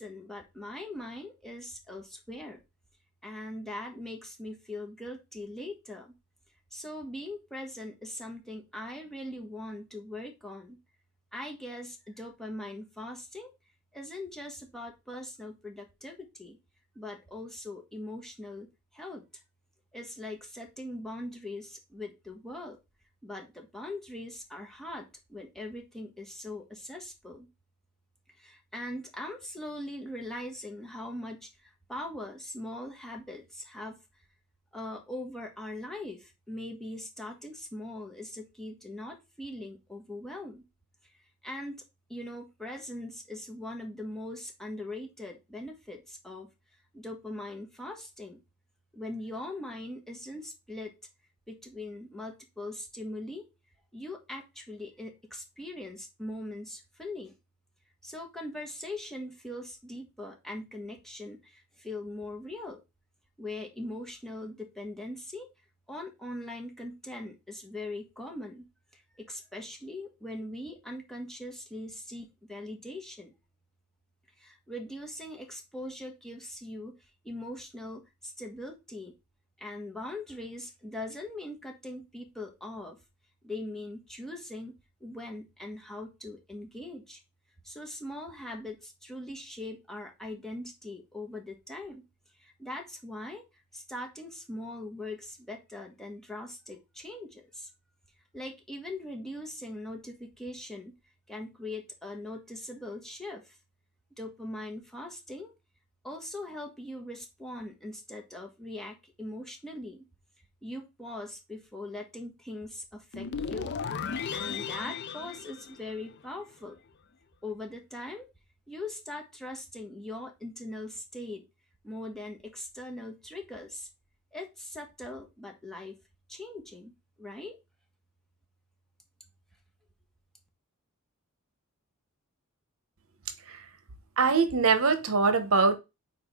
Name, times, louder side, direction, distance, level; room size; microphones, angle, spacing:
voice 1, 0.0-2.6 3.2-6.1 6.7-10.8 11.3-13.5 13.9-16.6 16.9-19.4 19.9-22.8 23.2-27.5 28.4-34.0 34.7-40.6 41.4-41.8 42.1-46.5 46.9-48.4 48.9-50.9 51.5-53.5 53.9-57.3 58.0-62.8 63.4-65.5 65.9-73.3 74.4-79.1 79.6-83.0 83.4-87.2 87.6-92.0 92.4-93.4 93.7-97.7 98.3-100.9 101.3-103.6 104.2-105.5 106.0-110.0 110.6-113.8 114.3-116.8 117.4-118.3 118.7-121.5 121.8-123.9 124.3-126.0 126.3-126.9 127.2-127.6, left 1 dB, ahead, 1.3 m, -41 dB
sound 1, 113.1-116.4, left 6 dB, 50° left, 0.4 m, -35 dB
voice 2, 134.2-135.8, right 4 dB, 70° right, 1.0 m, -23 dB
4.8 x 4.3 x 4.8 m
head